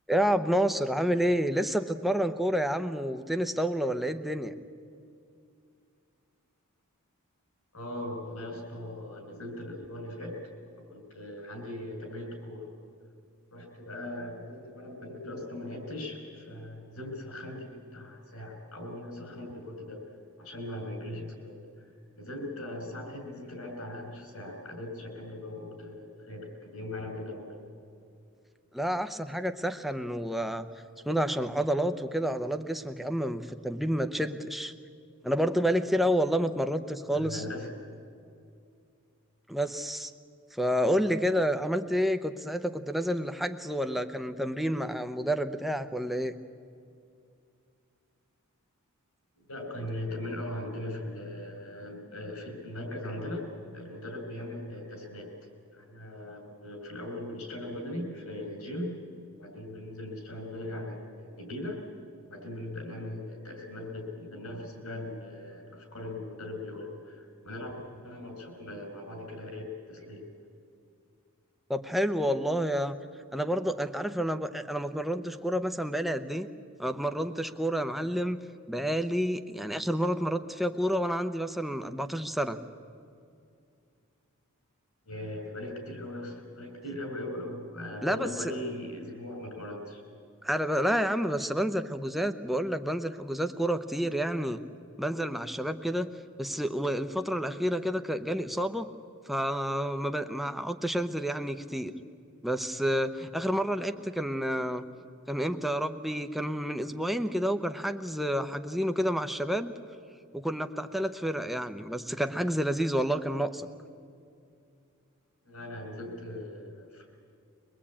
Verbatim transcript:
يا عبد ناصر، عامل ايه؟ لسه بتتمرن كورة يا عم وتنس طاولة ولا ايه الدنيا؟ اه والله يا اسطى، نزلت الاسبوع اللي فات. كنت عندي تمرينة كورة. رحت بقى نزلت الملعب، بقالي كتير اصلا ما لعبتش، فنزلت سخنت فيه بتاع ساعة. اول مرة اسخن في الوقت ده عشان ما ما يجيليش اصابات. نزلت الساعة دي، نزلت لعبت على نص ساعة، أداء شكلني بقى وقمت خارج. كان يوم ما جدا والله. لا، احسن حاجة تسخن و اسمه ده عشان العضلات وكده، عضلات جسمك يا عم في التمرين ما تشدش. انا برضو بقالي كتير قوي والله ما اتمرنتش خالص. للأسف. بس فقول لي كده، عملت ايه؟ كنت ساعتها كنت نازل حجز ولا كان تمرين مع المدرب بتاعك ولا ايه؟ لا، كان تمرين اه عندنا في ال- في المركز عندنا. المدرب بيعمل تسهيلات. احنا في الأول بنشتغل بدني في الجيم، بعدين بننزل نشتغل بدني على النجيلة، بعدين بنبدأ نعمل تقسيمات بن- بننفذ فيها ال- الأفكار اللي المدرب بيقولها، ونلعب بقى ماتشات مع بعض كده، إيه تسلية. طب حلو والله يا. انا برضو انت عارف انا ب... انا ما اتمرنتش كوره مثلا بقالي قد ايه. انا ما اتمرنتش كوره يا معلم بقالي، يعني اخر مره اتمرنت فيها كوره وانا عندي مثلا اربعتاشر سنه. يا ده بقالك كتير أوي يا اسطى، بقالك كتير أوي أوي أوي. لا أنا دوب بس بقالي أسبوع ما اتمرنتش. انا ب... لا يا عم، بس بنزل حجوزات، بقول لك بنزل حجوزات كوره كتير يعني. بنزل مع الشباب كده. بس الفتره الاخيره كده ك- جالي اصابه. فما ب... ما عدتش انزل يعني كتير. بس آه، اخر مره لعبت كان آه، كان امتى يا ربي؟ كان من اسبوعين كده، وكان حجز حاجزينه كده مع الشباب. وكنا بتاع ثلاث فرق يعني، بس كان حجز لذيذ والله، كان ناقصك. لا، أنا نزلت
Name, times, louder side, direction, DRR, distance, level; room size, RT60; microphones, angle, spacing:
voice 1, 0.1-4.5 28.7-30.7 31.1-34.7 35.2-37.4 39.5-40.1 40.5-46.4 71.7-73.0 73.3-76.5 76.8-78.4 78.7-82.6 88.0-88.3 90.4-94.6 95.0-96.1 96.4-98.9 99.3-101.9 102.4-104.9 105.3-109.7 110.3-113.7, equal, ahead, 8 dB, 0.8 m, -29 dB
voice 2, 7.7-10.4 10.9-12.7 13.5-27.6 37.1-37.7 49.4-55.3 55.7-59.0 59.4-61.8 62.3-70.3 85.1-90.0 115.4-117.1, left 1 dB, 75° left, 3 dB, 5.9 m, -39 dB
23.5 x 20.5 x 8.7 m, 2.4 s
head